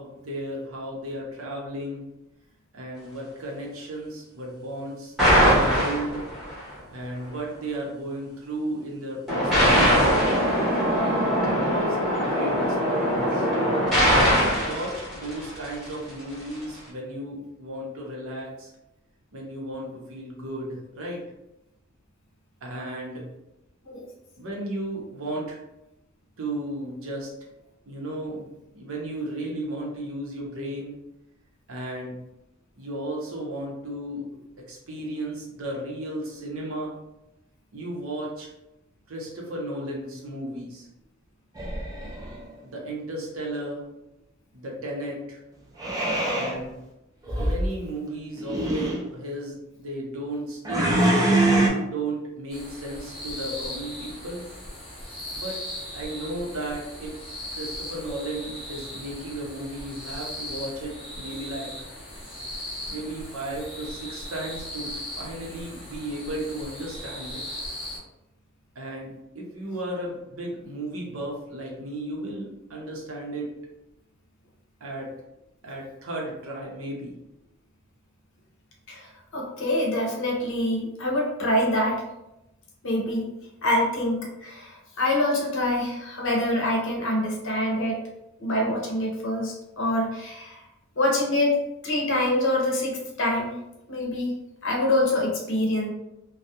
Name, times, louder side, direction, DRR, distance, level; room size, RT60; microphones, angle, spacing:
voice 1, 0.0-2.0 2.7-6.2 6.9-10.2 11.0-11.2 11.5-13.5 14.0-18.7 19.3-21.2 22.6-23.3 24.4-25.6 26.4-27.3 27.9-31.0 31.7-32.2 32.8-34.2 34.6-36.9 37.7-38.5 39.1-40.9 42.6-43.8 44.5-45.4 46.3-46.7 47.4-54.4 55.3-55.6 55.9-57.1 57.5-61.7 62.9-67.4 68.8-73.6 74.8-75.1 75.6-77.1, right 1 dB, 70° right, -2 dB, 0.7 m, -34 dB
sound 1, 5.2-6.6 9.3-15.8, equal, ahead, 0.9 m, -21 dB
sound 2, 41.6-42.4 45.8-46.6 47.3-47.7 48.3-49.0 50.6-51.7, right 1 dB, 15° right, 0.4 m, -23 dB
sound 3, 52.5-68.0, left 1 dB, 25° left, 0.8 m, -38 dB
voice 2, 78.9-82.0 82.8-83.3 83.6-88.0 88.4-90.6 91.0-91.6 91.8-93.5 93.9-94.3 94.6-95.9, left 1 dB, 60° left, -1 dB, 0.6 m, -25 dB
2.2 x 2.0 x 2.7 m, 0.92 s
head